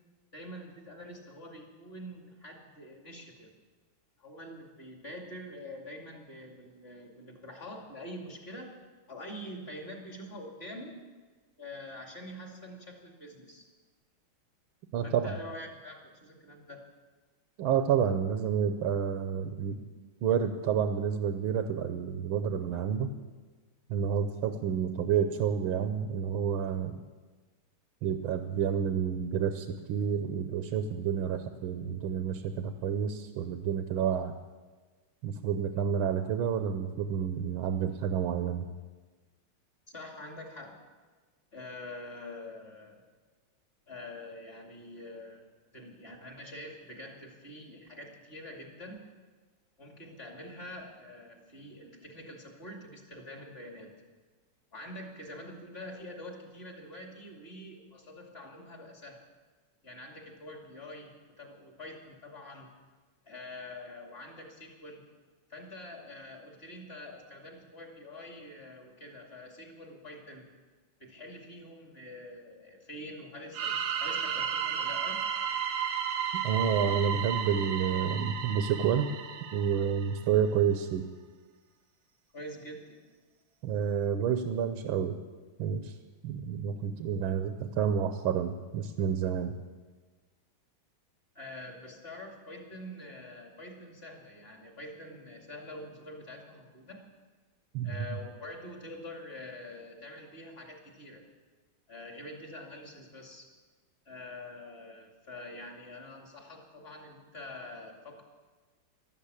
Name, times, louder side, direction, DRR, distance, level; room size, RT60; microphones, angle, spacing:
voice 1, 0.3-3.5 4.2-8.8 9.1-11.0 11.6-13.6 15.0-16.8 39.9-40.8 41.5-43.0 43.9-49.0 49.8-53.9 54.7-59.2 59.8-62.7 63.2-65.1 65.5-70.5 71.0-75.3 82.3-83.0 91.3-97.1 97.8-101.2 101.9-103.5 104.1-108.2, left 1 dB, 30° left, 1 dB, 2.6 m, -45 dB
voice 2, 14.9-15.3 17.6-19.8 20.2-23.1 23.9-27.0 28.0-34.3 35.2-38.7 76.4-79.1 79.5-81.0 83.6-85.2 85.6-86.0 86.2-89.5 97.7-97.9, right 8 dB, 80° right, 7 dB, 1.6 m, -29 dB
sound 1, 73.5-80.2, right 8 dB, 60° right, 1.3 m, -33 dB
13.0 x 12.5 x 8.5 m, 1.4 s
omnidirectional pair, 2.2 m